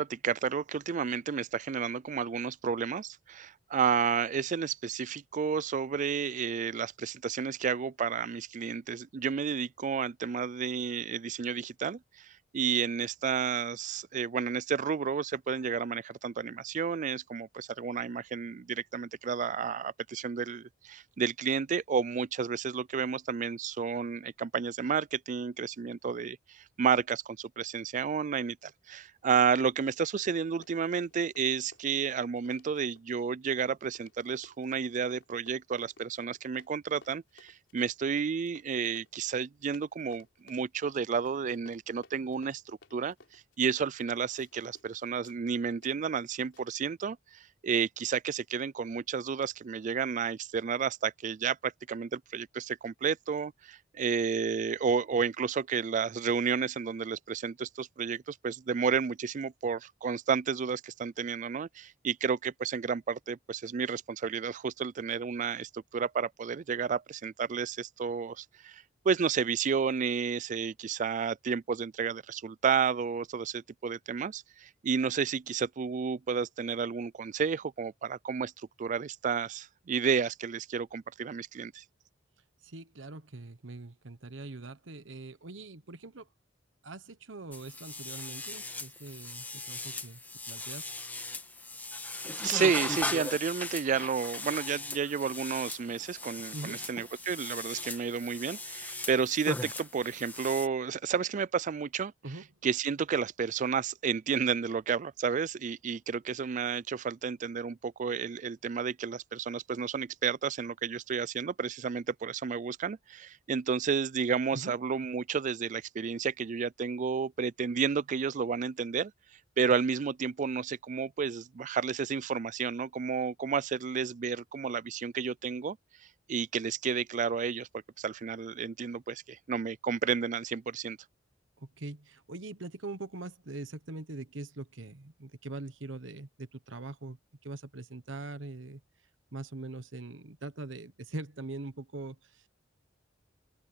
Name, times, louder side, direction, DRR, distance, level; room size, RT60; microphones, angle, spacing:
voice 1, 0.0-78.5 78.8-81.8 92.2-102.1 102.6-119.1 119.6-125.8 126.3-127.7 128.0-131.0, right 6 dB, 40° right, 0.4 m, -31 dB
Run, 29.4-29.6 29.9-45.0 45.2-45.4 45.8-45.9 46.5-46.7, left 2 dB, 70° left, 4.6 m, -58 dB
voice 2, 82.6-86.3 86.8-90.2 90.5-90.9 96.5-96.9 102.2-102.5 114.5-114.7 131.6-137.2 137.4-138.8 139.3-142.5, right 2 dB, 85° right, 1.2 m, -42 dB
sound 1, 87.5-100.7, left 2 dB, 10° left, 1.7 m, -39 dB
open air
head